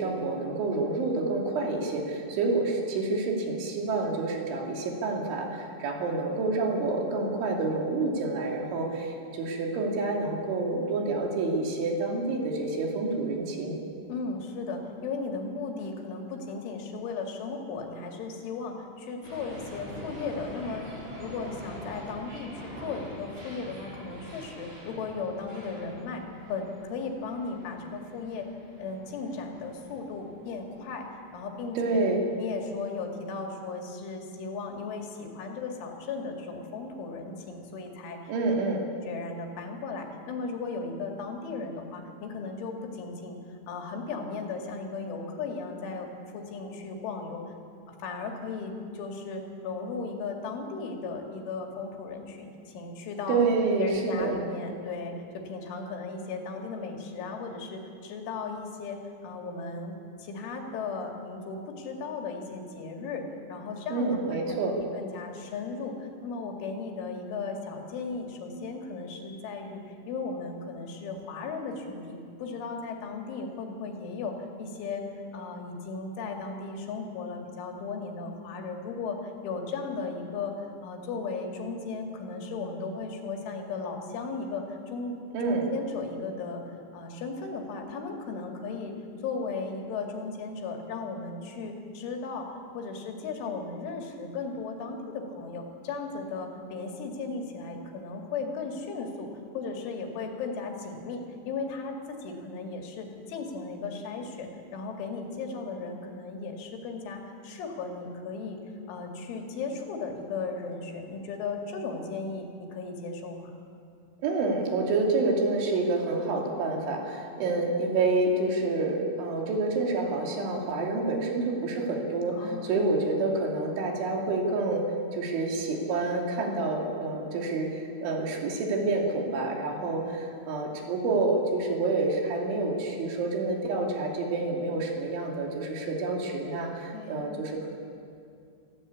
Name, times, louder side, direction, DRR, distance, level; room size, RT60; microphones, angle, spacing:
voice 1, 0.0-13.8 31.8-32.2 38.3-38.8 53.3-54.4 63.9-64.8 85.3-85.7 114.2-137.7, right 3 dB, 75° right, 1 dB, 5.0 m, -28 dB
voice 2, 14.1-20.9 21.2-28.5 28.8-31.1 31.3-32.0 32.4-38.3 39.0-43.4 43.7-46.1 46.3-47.4 47.9-53.4 53.8-75.0 75.3-80.5 80.8-85.2 85.4-86.6 86.9-88.9 89.2-92.5 92.7-99.3 99.5-108.6 108.9-113.5 122.3-122.8 136.9-137.2, left 4 dB, 80° left, 2 dB, 4.8 m, -36 dB
sound 1, 19.2-32.8, equal, 25° right, 7.1 m, -45 dB
27.0 x 14.5 x 8.5 m, 2.4 s
omnidirectional pair, 5.5 m